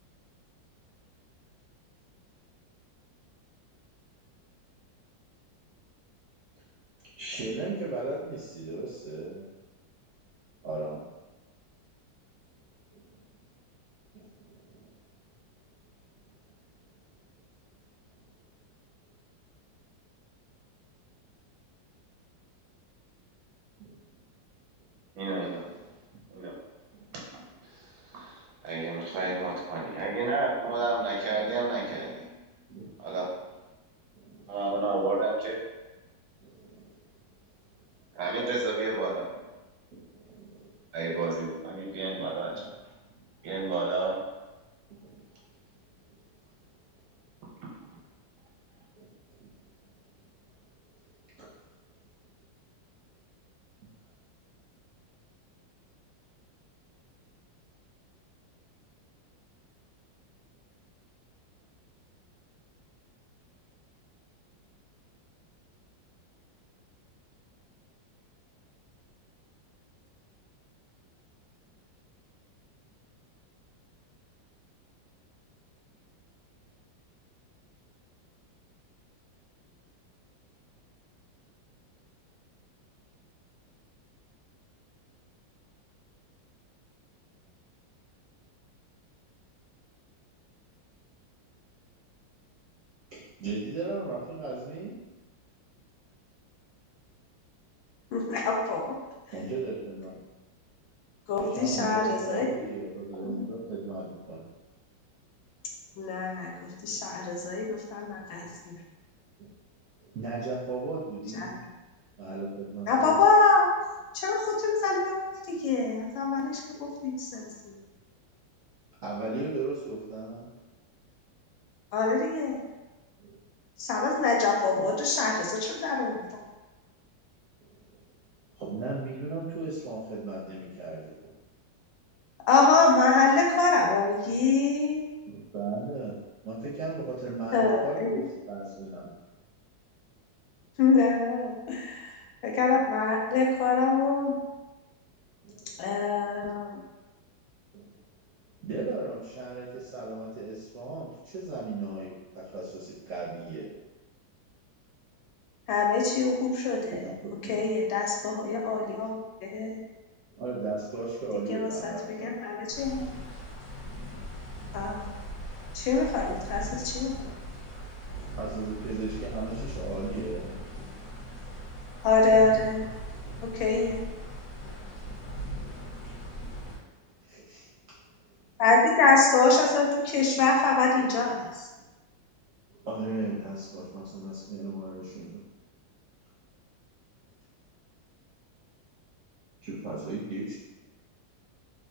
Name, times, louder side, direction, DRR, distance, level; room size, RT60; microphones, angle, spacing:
voice 1, 7.2-9.4 10.6-11.0 12.9-13.0 14.1-14.9 23.8-23.9 25.6-25.9 26.9-27.0 29.8-29.9 30.6-30.7 31.9-32.0 32.7-32.9 34.2-34.7 36.4-36.9 39.9-40.7 42.2-42.6 45.0-45.2 49.0-49.1 49.4-49.5 51.4-51.5 93.1-95.0 99.3-100.1 101.4-104.4 106.9-107.3 108.2-108.6 109.4-109.5 110.1-111.6 112.2-113.2 116.7-116.8 119.0-120.5 123.2-123.4 123.8-123.9 124.8-124.9 128.6-131.3 134.3-134.4 135.3-136.2 136.4-139.1 145.4-145.9 147.7-147.9 148.6-153.7 156.9-157.6 160.3-162.3 168.4-170.5 175.0-175.2 177.2-177.7 181.0-181.1 182.7-185.4 189.6-190.5, right 3 dB, 70° right, -7 dB, 0.8 m, -36 dB
voice 2, 25.2-25.7 26.3-26.5 27.2-27.4 27.7-27.8 28.1-32.4 33.0-33.3 34.5-35.6 38.1-39.2 40.9-42.7 43.4-44.2, right 3 dB, 85° right, -3 dB, 1.6 m, -31 dB
voice 3, 98.1-99.0 101.3-102.5 103.2-103.5 106.0-108.8 111.3-111.5 112.9-113.7 114.1-117.8 121.9-122.6 123.8-126.4 132.5-135.1 137.5-138.2 140.8-144.4 145.8-146.8 155.7-157.0 157.5-159.9 161.5-161.9 162.2-163.1 164.7-165.1 165.7-167.3 172.0-172.9 173.4-174.1 178.6-181.7, left 4 dB, 85° left, 0 dB, 1.3 m, -25 dB
sound 1, 162.7-176.8, equal, 65° left, 1.3 m, -39 dB
3.5 x 2.3 x 2.6 m, 1.1 s
omnidirectional pair, 2.1 m